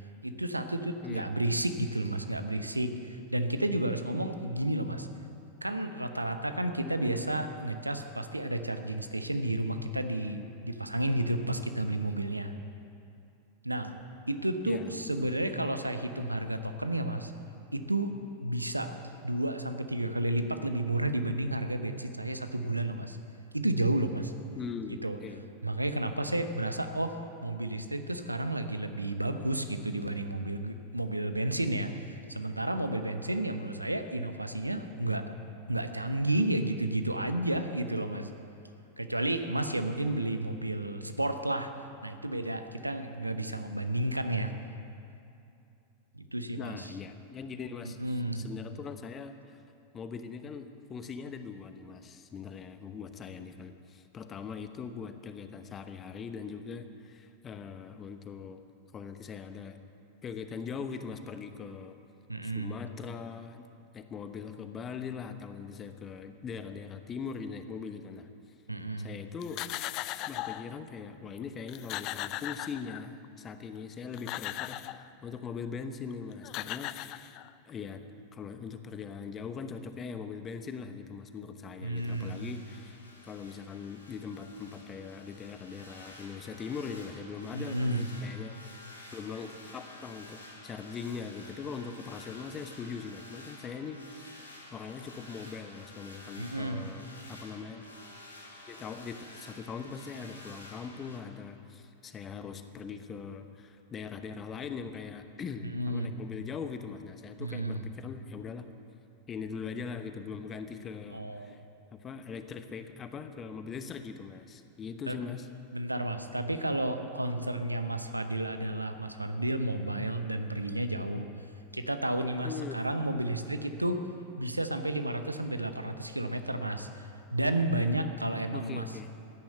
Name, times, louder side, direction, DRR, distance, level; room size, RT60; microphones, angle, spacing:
voice 1, 0.2-5.1 5.6-12.5 13.6-13.9 14.3-17.3 17.7-18.1 18.4-18.9 19.2-23.2 23.5-24.3 25.0-25.2 25.6-35.3 35.7-38.3 39.0-41.7 42.0-44.5 46.1-46.9 48.0-48.5 62.3-62.8 68.7-69.1 81.8-82.5 87.5-88.1 96.4-96.9 105.6-106.2 107.4-107.9 111.1-111.6 115.1-115.2 115.7-121.3 121.7-124.0 124.4-128.9, right 1 dB, 85° right, 8 dB, 0.8 m, -31 dB
voice 2, 24.5-25.4 46.6-49.6 49.9-58.6 58.9-59.8 60.2-62.0 62.4-63.7 63.9-68.3 69.0-69.6 70.3-77.4 77.7-78.0 78.3-88.6 89.1-94.3 94.7-97.8 98.7-108.7 109.3-111.6 111.9-115.5 122.4-122.8 128.5-129.1, left 6 dB, 25° left, 9 dB, 1.0 m, -41 dB
sound 1, 69.4-70.7 71.4-71.5 71.7-73.2 73.9-75.1 76.1-76.2 76.4-77.7, left 15 dB, 40° left, 0.4 m, -38 dB
sound 2, 81.9-101.2, left 1 dB, 80° left, 2.8 m, -51 dB
14.5 x 10.5 x 7.7 m, 2.7 s
figure-of-eight pair, 90°, 0 cm